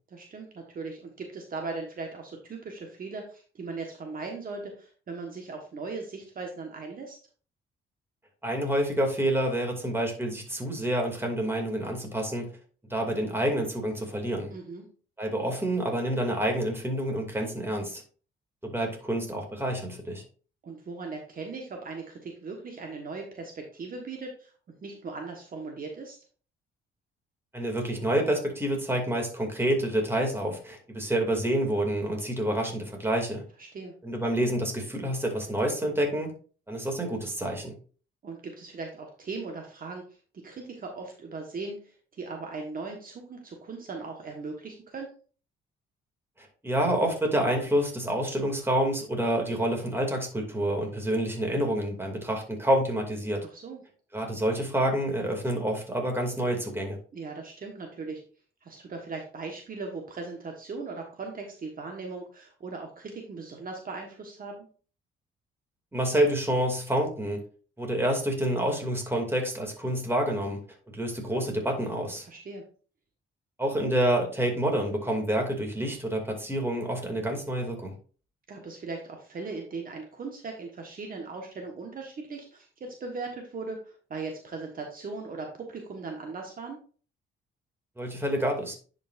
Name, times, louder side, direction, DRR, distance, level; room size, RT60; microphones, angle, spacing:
voice 1, 0.1-7.2 14.5-14.9 20.6-26.2 33.6-33.9 38.2-40.0 40.3-45.1 53.4-53.8 57.1-58.2 58.6-64.7 72.2-72.6 78.5-86.8, right 4 dB, 45° right, 2 dB, 1.4 m, -39 dB
voice 2, 8.4-12.5 12.9-14.5 15.2-18.0 18.6-20.2 27.5-33.4 34.0-36.3 36.7-37.7 46.4-53.4 54.1-57.0 65.9-67.4 67.8-70.6 70.9-72.3 73.6-77.9 88.0-88.7, right 1 dB, 10° right, 2 dB, 2.5 m, -28 dB
10.5 x 5.2 x 2.6 m, 0.40 s
cardioid pair, 90°, 20 cm